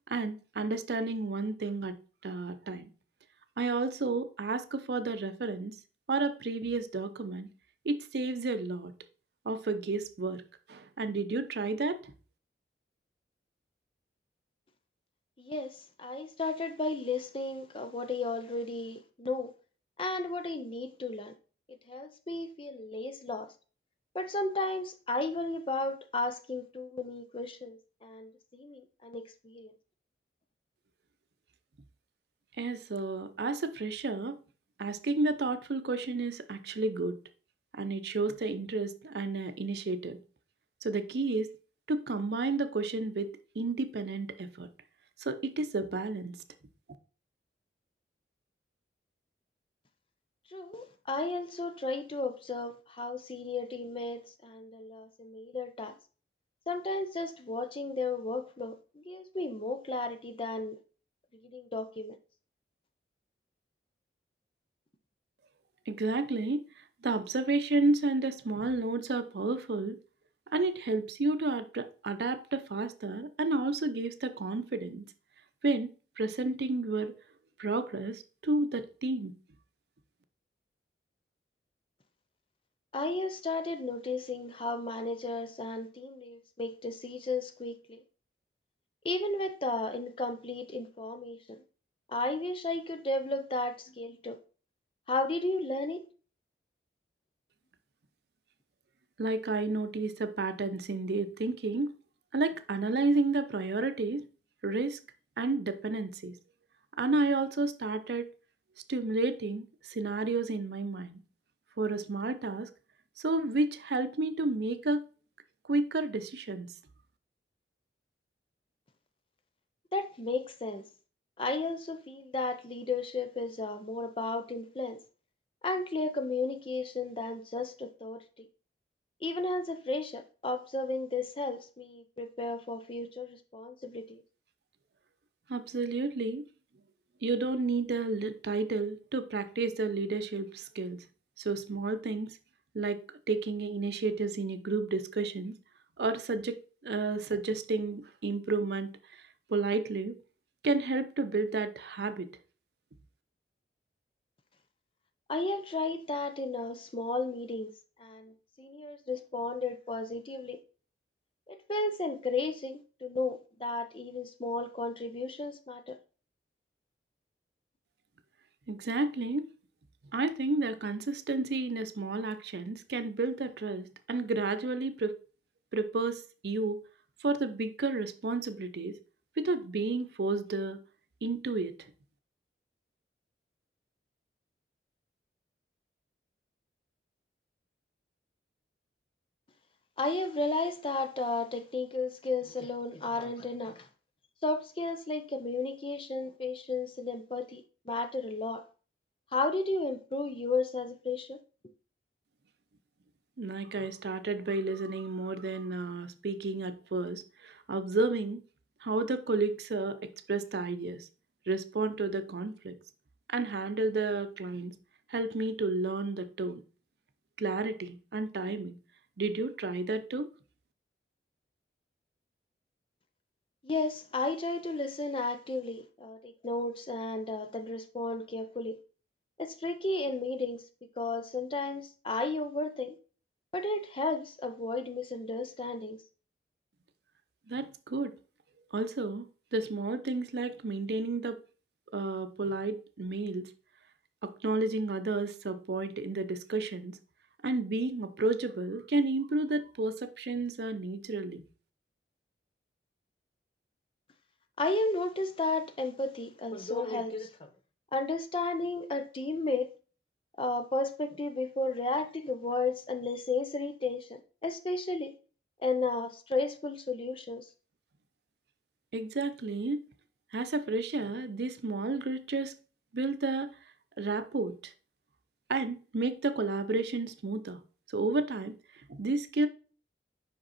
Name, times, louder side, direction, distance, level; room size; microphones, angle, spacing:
voice 1, 0.1-2.0 2.2-2.9 3.6-5.8 6.1-7.5 7.8-8.9 9.5-10.4 10.7-12.1 32.6-34.4 34.8-37.2 37.7-40.2 40.8-41.5 41.9-44.7 45.2-46.4 65.9-66.6 67.0-70.0 70.5-75.1 75.6-77.1 77.6-79.3 99.2-101.9 102.3-104.2 104.6-105.0 105.4-106.3 107.0-108.3 108.9-111.2 111.8-112.7 113.2-115.1 115.7-116.7 135.5-136.5 137.2-141.0 141.4-142.4 142.7-145.6 146.0-148.9 149.5-150.2 150.6-152.3 168.7-169.5 170.1-175.2 175.7-176.8 177.2-179.0 179.4-180.8 181.2-181.7 203.4-208.4 208.8-211.1 211.5-212.7 213.3-214.7 215.1-216.6 217.4-218.8 219.2-220.3 237.5-238.2 238.7-241.4 241.9-243.5 244.2-247.0 247.4-251.4 268.9-269.8 270.3-272.5 272.9-273.5 274.0-274.7 275.5-277.6 277.9-278.5 278.9-279.5, right 3 dB, 70° right, 0.5 m, -31 dB
voice 2, 15.4-19.5 20.0-21.3 21.9-23.5 24.1-29.7 50.5-56.0 56.7-60.8 61.4-62.2 82.9-88.0 89.0-91.4 92.1-94.4 95.1-96.0 119.9-120.8 121.4-125.0 125.6-128.5 129.2-134.2 155.3-157.7 158.0-160.6 161.5-166.0 190.0-193.9 194.4-198.6 199.3-201.4 223.6-228.8 229.4-230.6 231.0-233.0 233.5-236.0 254.6-257.5 257.9-259.7 260.4-265.1 265.6-267.5, left 3 dB, 30° left, 0.5 m, -34 dB
5.2 x 5.2 x 4.1 m
head